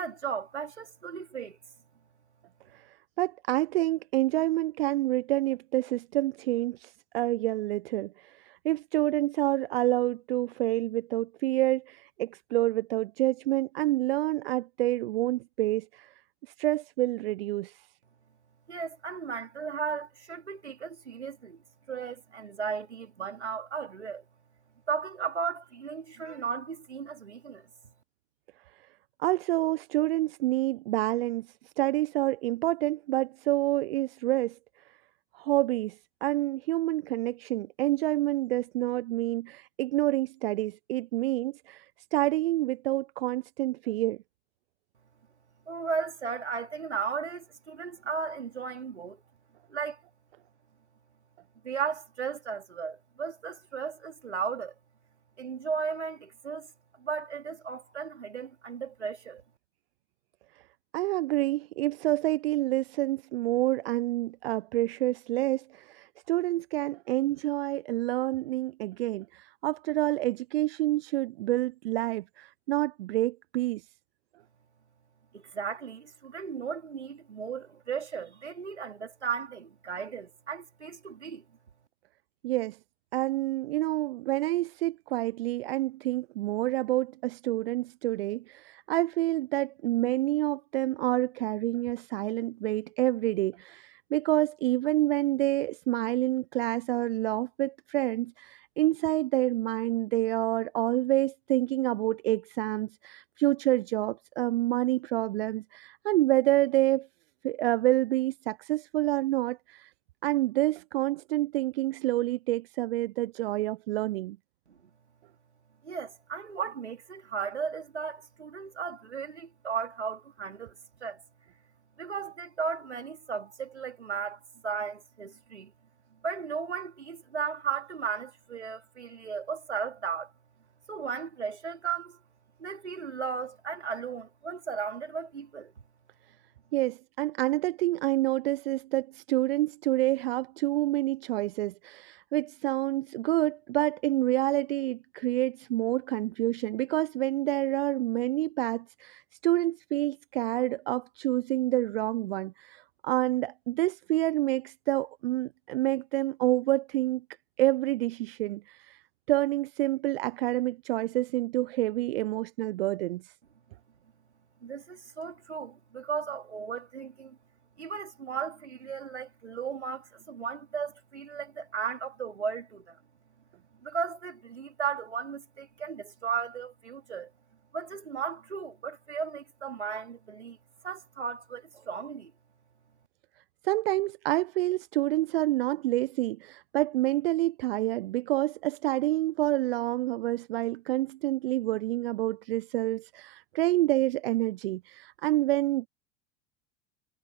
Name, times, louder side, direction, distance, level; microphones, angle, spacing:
voice 1, 0.0-1.6 18.7-21.6 21.9-24.2 24.9-27.9 45.7-49.2 49.7-50.0 51.6-54.7 55.4-56.7 57.0-59.4 75.3-81.4 115.8-121.2 122.0-125.7 126.2-130.3 130.9-132.2 132.6-135.7 164.6-167.4 167.8-173.0 173.8-177.3 177.7-180.6 180.8-182.3, right 6 dB, 75° right, 3.6 m, -35 dB
voice 2, 2.7-16.1 16.6-17.8 29.2-34.6 34.8-35.0 35.3-44.2 60.6-60.7 60.9-73.9 82.4-82.8 83.1-107.1 107.4-109.9 110.2-114.4 136.7-157.2 157.6-159.0 159.3-163.3 183.6-195.9, right 17 dB, 60° right, 1.1 m, -28 dB
figure-of-eight pair, 80°, 34 cm